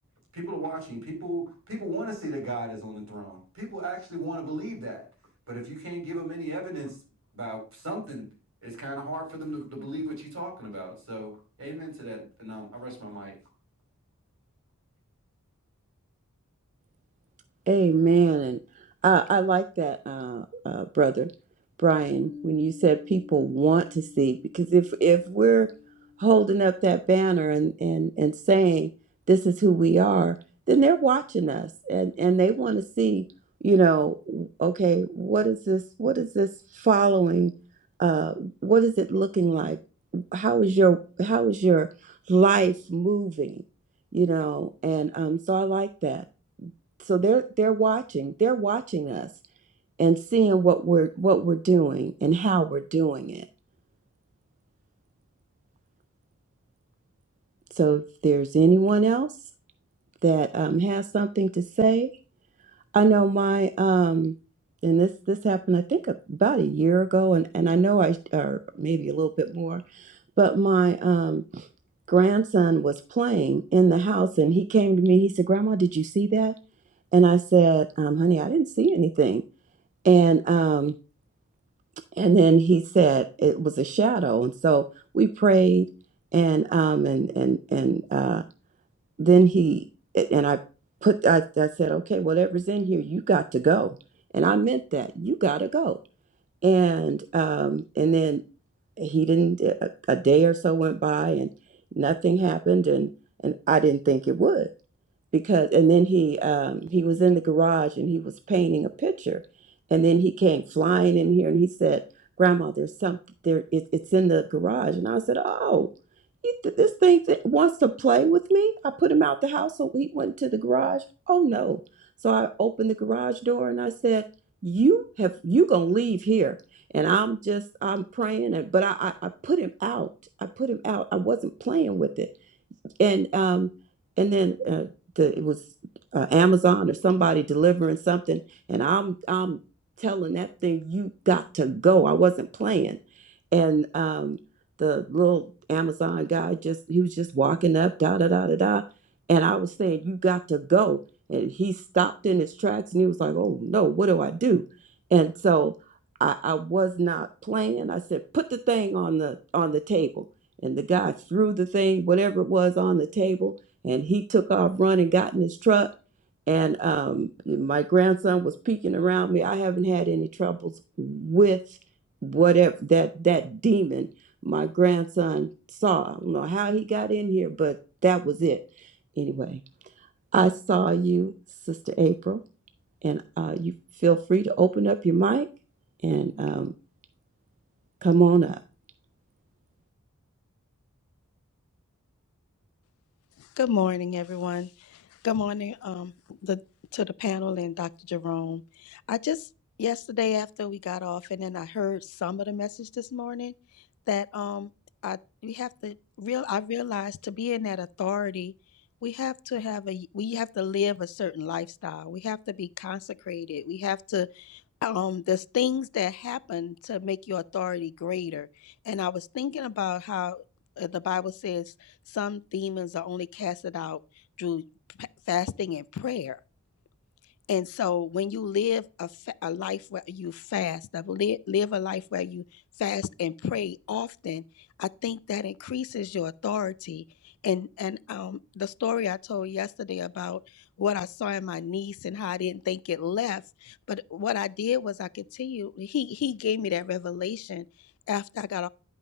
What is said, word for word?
People are watching. People, people want to see that God is on the throne. People actually want to believe that. But if you can't give them any evidence about something, it's kind of hard for them to, to believe what you're talking about. So, amen to that. And um, I rest my mic. Amen. And I, I like that, uh, uh, brother Brian, when you said people want to see, because if if we're holding up that banner and, and, and saying this is who we are, then they're watching us and, and they want to see, you know, okay, what is this? What is this following? Uh, what is it looking like? How is your how is your life moving? You know, and um, so I like that. So they're they're watching. They're watching us and seeing what we're what we're doing and how we're doing it. So if there's anyone else that um, has something to say, I know my um, and this this happened I think about a year ago, and, and I know I or maybe a little bit more, but my um, grandson was playing in the house, and he came to me. He said, "Grandma, did you see that?" And I said, um, "Honey, I didn't see anything." And um, and then he said it was a shadow, and so we prayed, and um, and and and uh, then he and I put I, I said, "Okay, whatever's in here, you got to go," and I meant that you got to go. And um, and then he didn't. A, a day or so went by, and nothing happened, and and I didn't think it would, because and then he um, he was in the garage and he was painting a picture, and then he came flying in here and he said, "Grandma, there's something there. It, it's in the garage." And I said, "Oh, you, this thing that wants to play with me." I put him out the house, so he went to the garage. Oh no! So I opened the garage door and I said, "You have you gonna leave here?" And I'm just I'm praying, and but I, I I put him out. I put him out. I wasn't playing with it, and um and then uh, the it was uh, Amazon or somebody delivering something, and I'm I'm telling that thing, "You got to go." I wasn't playing, and um the little Amazon guy just he was just walking up, da da da da da, and I was saying, "You got to go," and he stopped in his tracks and he was like, "Oh no, what do I do?" And so I, I was not playing. I said, "Put the thing on the on the table." And the guy threw the thing, whatever it was, on the table, and he took off running, got in his truck. And um, my grandson was peeking around me. I haven't had any troubles with whatever that that demon my grandson saw. I don't know how he got in here, but that was it. Anyway, I saw you, Sister April, and uh, you feel free to open up your mic and um, come on up. Good morning, everyone. Good morning um, the, to the panel and Doctor Jerome. I just, yesterday after we got off, and then I heard some of the message this morning, that um, I we have to, real. I realized to be in that authority, we have to have a, we have to live a certain lifestyle. We have to be consecrated. We have to, um, there's things that happen to make your authority greater. And I was thinking about how uh, the Bible says some demons are only casted out through p- fasting and prayer. And so when you live a, fa- a life where you fast, live, live a life where you fast and pray often, I think that increases your authority. And and um, the story I told yesterday about what I saw in my niece and how I didn't think it left, but what I did was I continued. He he gave me that revelation after I got off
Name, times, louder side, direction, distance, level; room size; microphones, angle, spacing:
voice 1, 0.3-5.1 5.5-7.0 7.3-8.3 8.6-13.4, right 1 dB, 65° right, 4.7 m, -36 dB
voice 2, 17.7-18.6 19.0-21.3 21.8-25.7 26.2-28.9 29.3-30.4 30.7-33.2 33.6-37.5 38.0-39.8 40.1-43.6 44.1-46.2 46.6-46.7 47.0-49.3 50.0-53.5 57.7-59.4 60.2-62.1 62.9-64.3 64.8-71.7 72.1-76.5 77.1-79.4 80.0-80.9 82.2-84.8 85.1-85.9 86.3-88.4 89.2-89.8 90.1-90.6 91.0-94.0 94.3-96.0 96.6-98.4 99.0-101.5 102.0-103.1 103.4-104.7 105.3-109.4 109.9-112.0 112.4-113.2 113.4-115.9 116.4-121.8 122.2-124.2 124.6-130.1 130.4-132.3 133.0-133.7 134.2-134.9 135.2-135.6 136.1-139.6 140.0-144.4 144.8-148.8 149.3-151.0 151.3-154.6 155.1-155.7 156.2-160.2 160.6-163.5 163.8-165.9 166.5-170.7 171.0-171.8 172.2-174.1 174.4-177.8 178.0-178.9 179.2-179.6 180.3-181.3 181.7-182.4 183.0-185.5 186.0-186.7 188.0-188.6, right 5 dB, 35° right, 0.3 m, -22 dB
Piano, 22.1-27.5, left 6 dB, 30° left, 1.7 m, -46 dB
voice 3, 193.6-196.6 196.9-199.5 199.8-203.5 204.1-204.7 205.0-208.5 209.0-220.4 220.8-221.7 222.1-224.0 224.4-224.6 225.0-226.4 227.5-232.4 232.8-234.4 234.8-237.0 237.4-240.4 240.8-247.7 248.1-248.7, left 8 dB, 70° left, 0.3 m, -30 dB
10.5 x 5.5 x 3.7 m
head